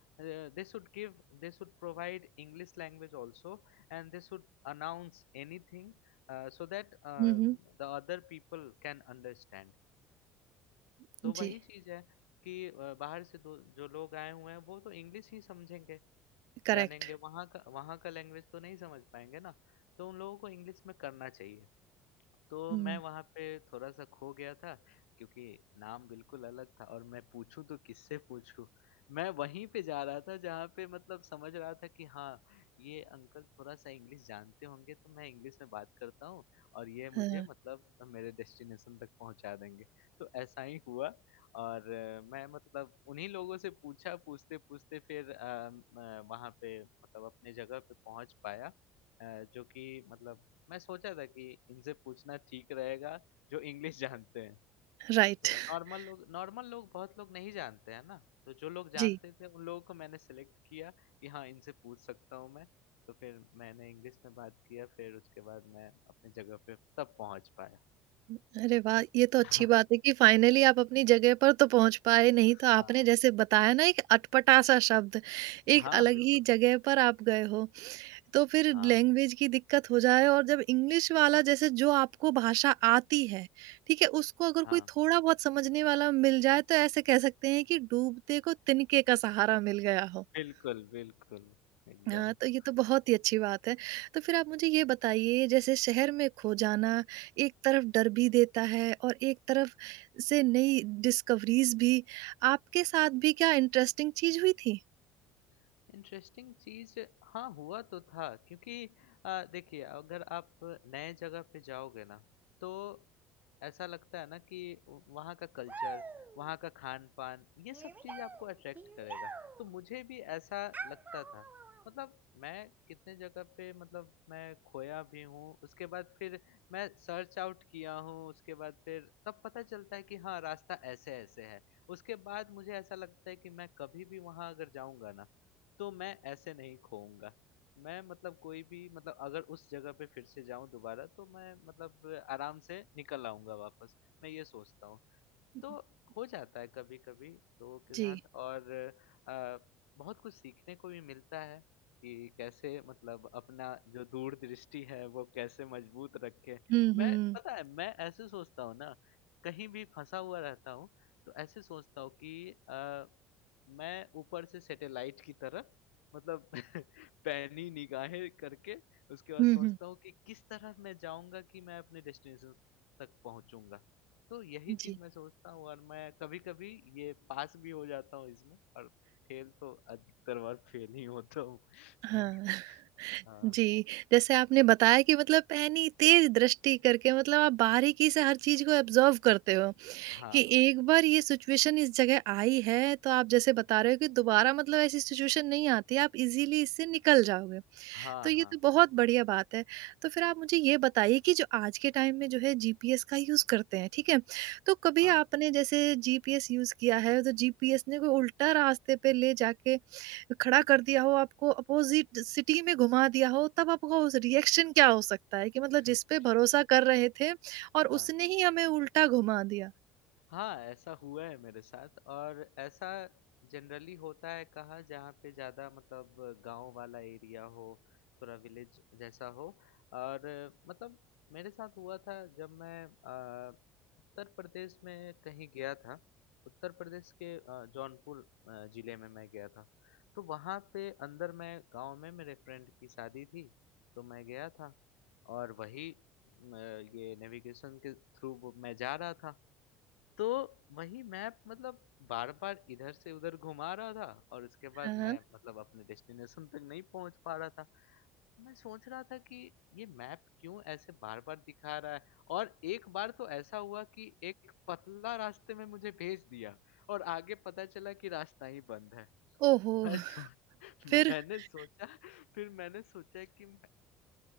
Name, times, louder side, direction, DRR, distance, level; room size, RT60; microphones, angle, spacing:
voice 1, 0.2-6.0 6.3-9.7 11.2-12.1 12.4-16.0 16.7-19.6 20.0-21.7 22.5-46.9 47.1-48.7 49.2-50.4 50.7-54.6 55.4-61.0 61.2-62.7 63.1-66.0 66.2-67.8 69.4-69.7 72.6-73.0 75.7-76.3 78.7-79.0 84.6-84.9 90.3-91.5 91.9-92.3 105.9-112.2 112.6-113.0 113.6-119.3 119.6-121.4 121.8-131.6 131.9-135.3 135.8-137.3 137.8-143.9 144.2-145.0 145.6-145.9 146.2-149.6 150.0-151.6 152.0-156.6 156.9-159.1 159.4-160.9 161.3-163.1 163.7-165.7 166.1-168.8 169.1-172.5 173.0-173.8 174.3-178.9 179.3-182.4 182.7-182.8 183.3-183.5 190.1-190.4 197.9-198.6 205.0-205.2 215.9-216.0 217.9-218.1 220.3-223.1 223.4-227.8 228.2-231.0 231.3-233.6 234.2-236.0 236.6-243.5 244.0-244.7 245.2-246.0 246.4-249.4 250.2-258.0 258.4-269.1 269.8-270.4 270.6-273.6, left 16 dB, 75° left, 6.2 m, -44 dB
voice 2, 7.2-7.6 11.2-11.5 16.7-16.9 22.7-23.0 37.2-37.5 55.0-55.7 59.0-59.2 68.3-90.2 92.1-104.8 147.9-148.2 156.7-157.4 169.4-169.8 174.7-175.0 182.0-219.7 254.8-255.2 269.4-270.0 270.9-271.1, right 21 dB, 60° right, 0.4 m, -27 dB
sound 1, 115.7-116.5 117.7-119.7 120.7-121.8, right 4 dB, 25° right, 2.6 m, -44 dB
open air
figure-of-eight pair, 60°, 7 cm